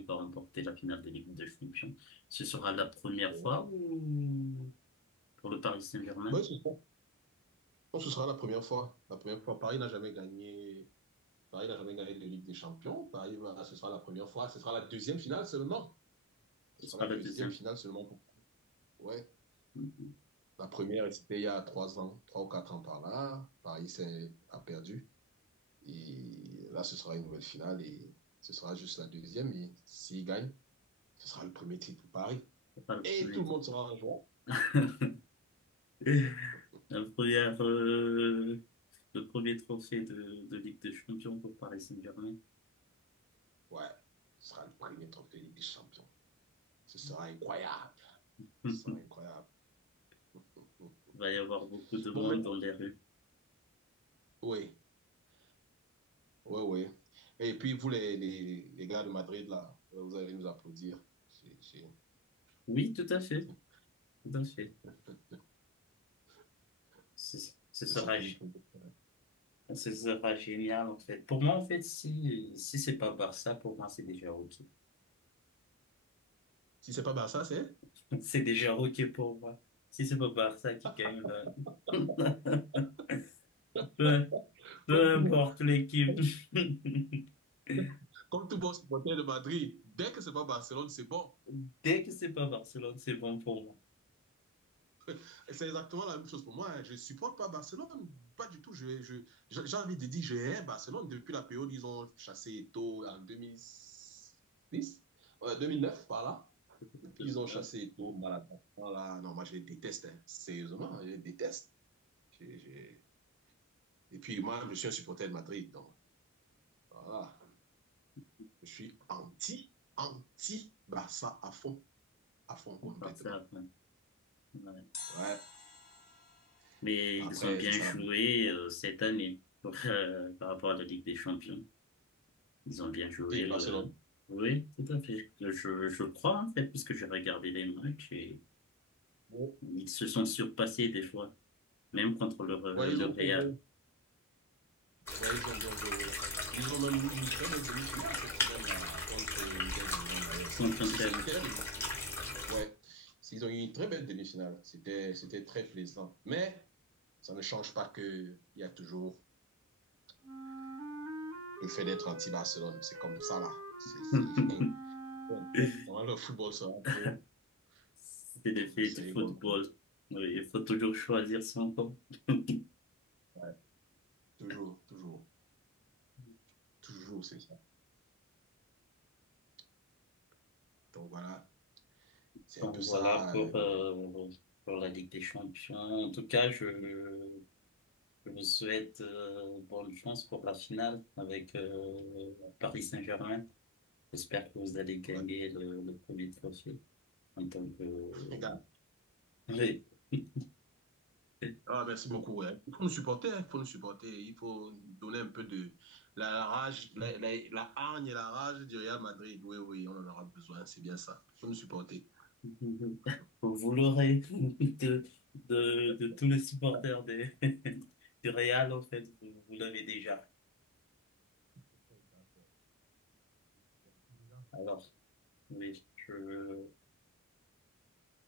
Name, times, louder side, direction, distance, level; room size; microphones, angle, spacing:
voice 1, 0.0-4.7 5.4-6.4 16.8-17.5 19.7-20.1 32.9-33.4 34.5-35.2 36.0-38.6 39.1-42.4 47.0-47.2 48.6-49.0 51.1-52.9 62.7-63.5 64.2-64.7 67.2-68.3 69.7-74.5 78.1-79.6 79.9-81.5 81.9-83.2 84.0-84.3 84.9-87.3 87.7-87.9 91.5-93.7 107.2-107.6 122.8-123.7 124.5-124.8 126.8-129.4 129.6-131.6 132.7-133.8 134.3-138.4 139.6-141.3 141.9-143.5 150.6-151.2 164.1-164.7 165.5-165.8 166.8-167.2 168.4-169.7 170.1-172.0 172.3-172.6 182.6-184.4 184.7-187.4 188.3-193.4 194.1-196.8 197.4-198.5 199.5-199.8 200.1-200.4 201.4-201.5 212.4-215.1 215.5-217.8 218.2-220.2 224.5-224.9 225.5-226.7, left 3 dB, 65° left, 0.5 m, -35 dB
voice 2, 6.3-6.7 7.9-10.9 11.5-15.9 16.8-18.2 19.0-19.3 20.6-25.0 25.8-28.1 28.4-30.5 31.2-32.5 33.0-34.2 43.7-44.0 44.4-46.1 46.9-48.2 48.7-49.4 50.3-50.9 51.9-52.5 54.4-54.7 56.5-61.0 61.3-61.9 64.8-65.2 66.3-66.4 66.9-67.0 67.9-68.5 68.8-68.9 76.8-77.7 80.8-81.3 81.7-82.0 82.7-82.8 83.7-84.4 84.6-85.4 86.1-86.2 87.8-87.9 88.3-91.3 95.1-104.3 104.7-111.6 112.4-113.0 114.1-115.9 116.9-117.5 118.6-119.7 120.0-121.8 122.5-123.4 125.1-125.5 126.7-126.8 127.2-128.0 128.4-128.5 133.3-133.9 139.3-139.6 142.7-143.6 145.2-146.2 146.5-151.9 152.5-156.6 157.2-159.2 161.6-164.6 165.3-167.2 168.6-169.5 173.3-173.5 174.4-175.2 176.8-177.6 180.9-181.5 182.5-183.8 192.4-192.5 195.1-195.2 198.1-198.6 201.7-212.3 216.7-216.8 221.9-222.2 224.3-224.4, right 4 dB, 55° right, 0.6 m, -40 dB
sound 1, 124.9-128.0 128.3-128.4, left 5 dB, 30° left, 0.9 m, -51 dB
sound 2, 145.1-152.6, left 2 dB, 10° left, 0.6 m, -38 dB
Wind instrument woodwind instrument, 160.2-166.0, right 1 dB, 85° right, 0.8 m, -44 dB
3.6 x 2.9 x 2.6 m
head